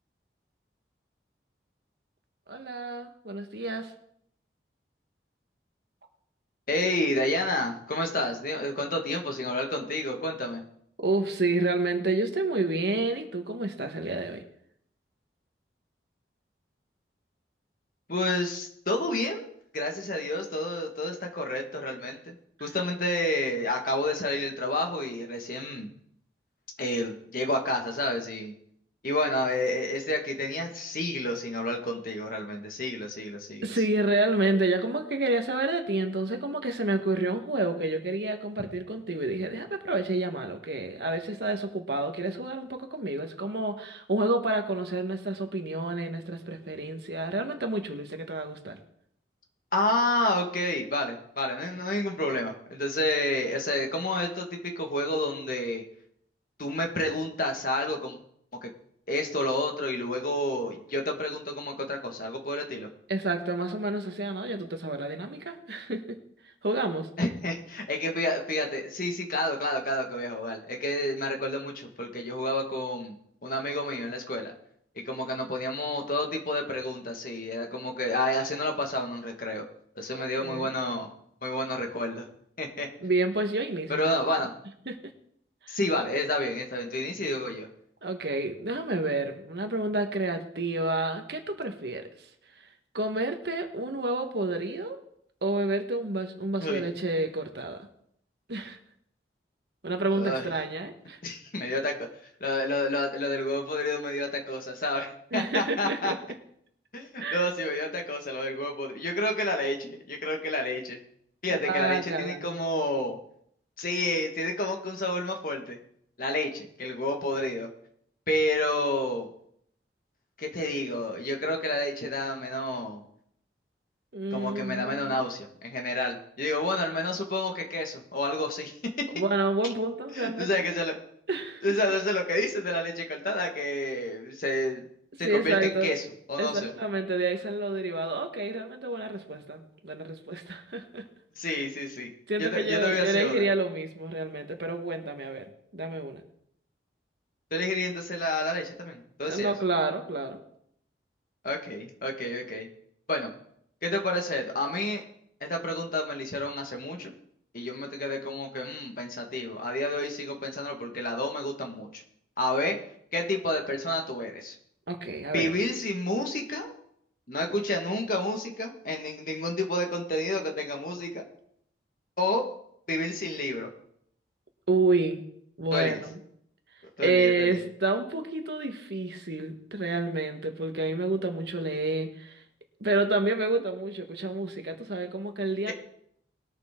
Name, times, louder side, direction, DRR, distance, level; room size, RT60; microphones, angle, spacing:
voice 1, 2.5-3.9 11.0-14.4 33.6-48.8 63.1-66.0 66.6-67.1 80.4-80.7 83.0-84.2 84.9-85.0 85.7-85.8 88.0-92.0 92.9-95.0 95.4-97.8 98.5-98.8 99.8-101.2 105.3-106.2 107.2-107.4 111.5-112.5 124.1-125.2 129.1-130.5 131.3-131.6 135.2-135.9 136.4-141.0 142.3-145.4 145.7-146.2 149.3-150.4 164.9-165.5 174.7-175.2 175.6-176.1 177.0-182.4 182.8-185.7, right 2 dB, 70° right, 5 dB, 1.4 m, -29 dB
voice 2, 6.7-10.6 18.1-22.3 22.6-25.9 26.8-28.5 29.0-33.7 49.7-55.8 56.6-58.2 58.6-58.7 59.1-62.9 67.2-73.2 73.4-74.5 74.9-79.6 79.9-81.1 81.4-82.3 82.6-82.9 83.9-84.5 85.7-87.7 96.6-96.8 100.1-100.5 101.2-102.1 102.4-106.1 106.9-111.0 111.4-113.2 113.8-115.8 116.2-117.7 118.3-119.3 120.4-123.0 124.3-129.1 130.1-131.0 131.6-134.8 135.2-136.0 136.3-136.7 141.4-142.1 142.4-143.5 147.5-149.5 151.4-152.7 153.1-153.3 153.8-155.0 155.4-157.1 157.5-162.0 162.4-162.8 163.1-164.5 165.3-166.7 167.3-171.2 172.2-172.5 172.9-173.7 175.7-176.0 177.0-177.6 185.7-185.8, left 1 dB, 50° left, 4 dB, 1.6 m, -30 dB
20.0 x 6.9 x 3.7 m, 0.69 s
head